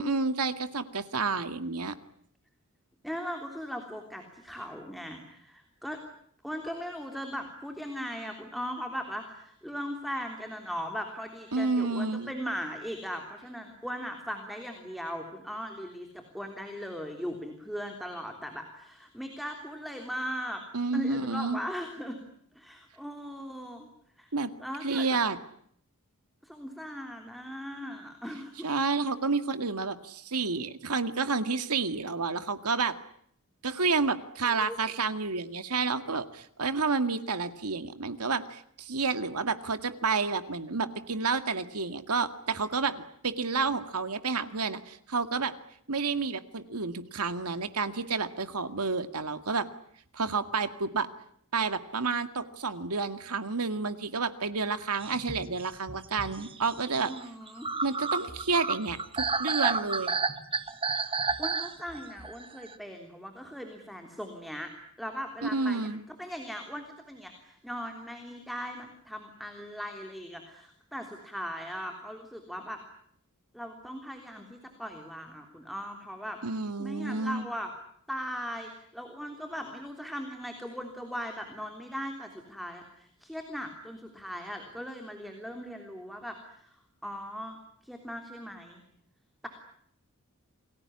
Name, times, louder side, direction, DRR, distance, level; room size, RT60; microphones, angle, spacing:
voice 1, 0.0-2.0 11.5-12.3 20.7-21.6 24.3-24.5 24.8-25.4 28.6-32.9 33.6-45.5 45.9-49.7 50.1-51.1 51.5-57.1 57.8-60.2 65.4-66.0 76.4-77.4, right 4 dB, 85° right, 9 dB, 2.0 m, -30 dB
voice 2, 3.0-6.0 6.4-20.6 20.9-22.2 22.5-23.9 24.2-24.3 24.6-25.2 26.4-28.7 34.4-34.8 57.0-57.7 61.1-64.7 65.0-72.8 73.5-76.4 76.8-77.7 78.1-86.7 87.0-87.6 87.8-88.8, equal, ahead, 4 dB, 3.3 m, -39 dB
sound 1, 55.0-62.8, right 4 dB, 25° right, 1.3 m, -32 dB
29.0 x 20.5 x 9.8 m, 0.68 s
head